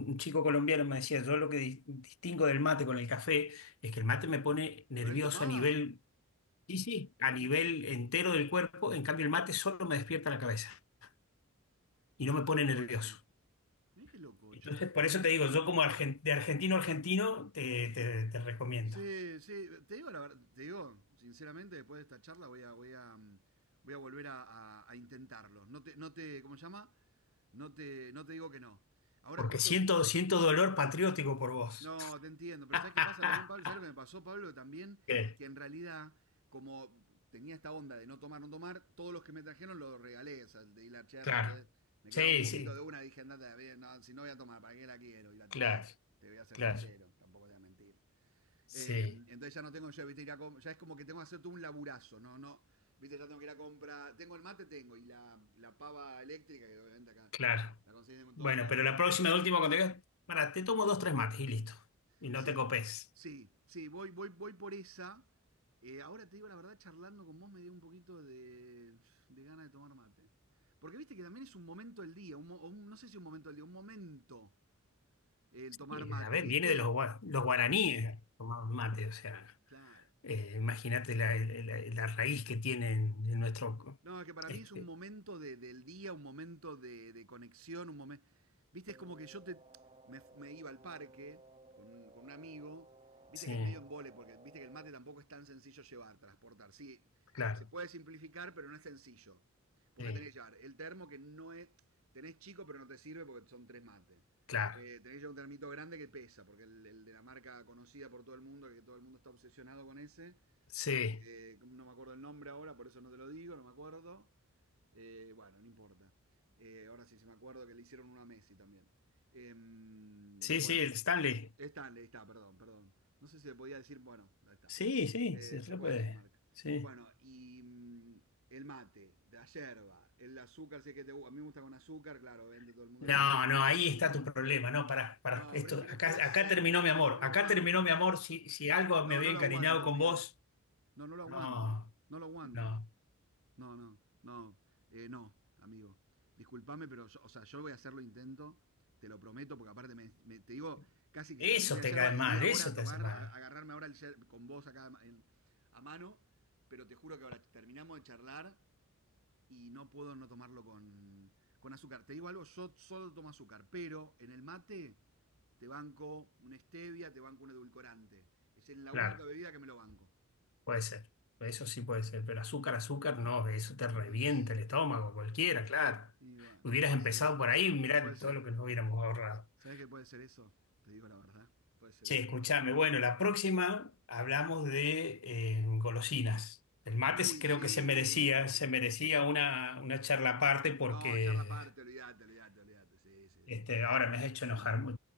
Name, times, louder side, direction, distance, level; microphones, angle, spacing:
voice 1, 0.0-5.9 6.7-10.8 12.2-13.2 14.6-19.0 29.4-31.8 32.7-33.8 35.1-35.3 41.2-41.6 42.1-42.7 45.5-45.9 46.6-46.9 48.7-49.1 57.3-57.7 58.4-60.0 60.3-61.8 62.2-63.0 75.9-79.5 80.2-84.0 84.5-84.6 93.5-93.7 97.3-97.6 100.0-100.2 104.5-104.8 110.7-111.2 120.4-121.5 124.7-126.1 126.6-126.9 133.0-140.3 141.3-141.8 142.5-142.8 151.4-153.2 168.9-169.2 170.7-171.0 171.4-176.1 176.4-179.4 182.0-186.6 186.9-191.6 193.5-195.0, left 5 dB, 85° left, 1.1 m, -32 dB
voice 2, 5.0-5.7 7.4-7.6 12.2-13.2 14.0-14.8 18.9-23.4 23.8-27.0 27.5-28.8 29.2-30.0 31.8-35.1 35.4-36.2 36.5-37.1 37.3-41.7 42.0-45.8 46.2-48.0 48.2-57.3 57.9-59.0 62.2-62.6 63.2-65.3 65.8-70.3 70.8-74.5 75.5-76.9 79.7-80.1 84.0-89.7 90.0-91.4 91.8-92.9 93.3-97.0 97.5-99.4 100.0-101.7 102.1-104.2 104.7-110.4 111.2-114.3 114.9-116.1 116.6-118.9 119.3-120.9 121.6-122.9 123.2-124.7 125.3-126.3 126.8-128.2 128.5-134.2 135.3-137.8 139.0-140.2 141.0-141.7 142.1-142.8 143.6-144.0 144.2-144.6 144.9-145.3 145.6-146.0 146.4-148.6 149.0-155.2 155.7-156.2 156.7-158.6 159.5-161.3 161.6-165.0 165.6-168.2 168.6-170.1 174.0-174.5 176.2-177.3 178.0-178.4 179.6-180.5 180.8-181.5 181.8-182.2 187.1-188.3 190.9-193.5 193.8-193.9, right 2 dB, 85° right, 5.1 m, -49 dB
sound 1, 88.9-94.9, right 2 dB, 25° right, 2.2 m, -60 dB
head